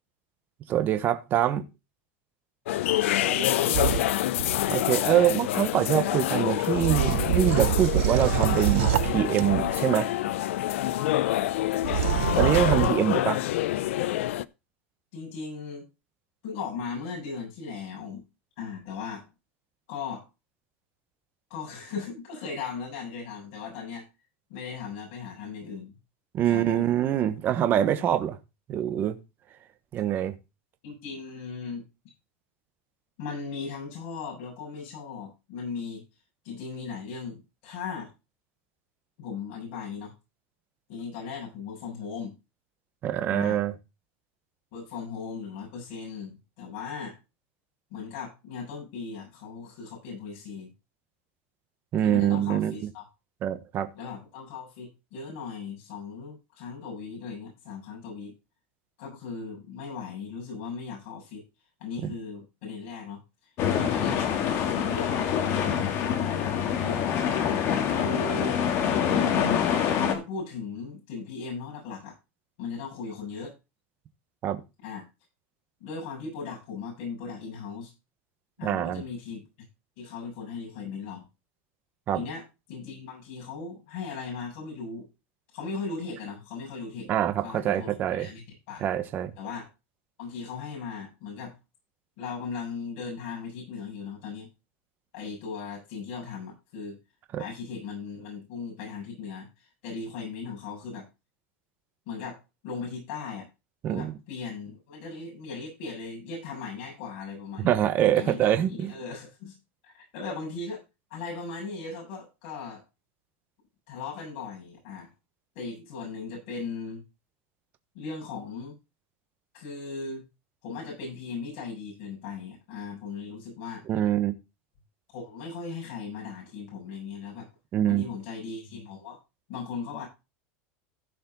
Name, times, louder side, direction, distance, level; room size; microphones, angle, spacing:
voice 1, 0.7-1.6 4.7-10.1 12.4-13.4 26.3-28.4 28.7-29.2 29.9-30.3 43.0-43.7 51.9-52.8 53.4-53.9 74.4-74.6 78.6-79.0 82.1-82.2 87.1-88.3 88.8-89.3 97.3-97.4 103.8-104.1 107.6-108.9 123.9-124.3 127.7-128.0, right 11 dB, 30° right, 1.2 m, -24 dB
sound 1, 2.7-14.4, left 14 dB, 85° left, 0.6 m, -27 dB
voice 2, 3.2-4.1 15.1-15.9 16.4-18.2 18.6-19.3 19.9-20.2 21.5-24.1 24.5-25.9 26.4-26.9 30.8-31.8 33.2-36.0 36.4-38.1 39.2-40.1 40.9-42.4 43.3-43.6 44.7-47.2 47.9-50.7 52.0-53.1 53.9-58.3 59.0-61.4 61.8-67.0 67.8-69.5 70.1-72.1 72.6-73.5 74.8-75.1 75.8-77.9 78.6-79.5 80.0-81.2 82.1-85.1 85.5-87.1 87.4-88.8 89.4-89.7 90.2-91.6 92.2-94.5 95.1-97.0 97.4-101.1 102.1-103.5 103.9-107.7 108.1-109.5 109.8-110.8 111.1-112.8 113.9-115.1 115.6-117.0 117.9-118.7 119.5-120.3 120.6-123.8 125.1-127.5 127.9-129.2 129.5-130.1, left 5 dB, 55° left, 7.2 m, -38 dB
sound 2, 3.7-4.7 6.7-9.8 11.8-12.9, right 14 dB, 80° right, 0.4 m, -26 dB
sound 3, 63.6-70.1, left 8 dB, 35° left, 2.0 m, -25 dB
16.0 x 5.4 x 4.0 m
supercardioid pair, 160°, 7 cm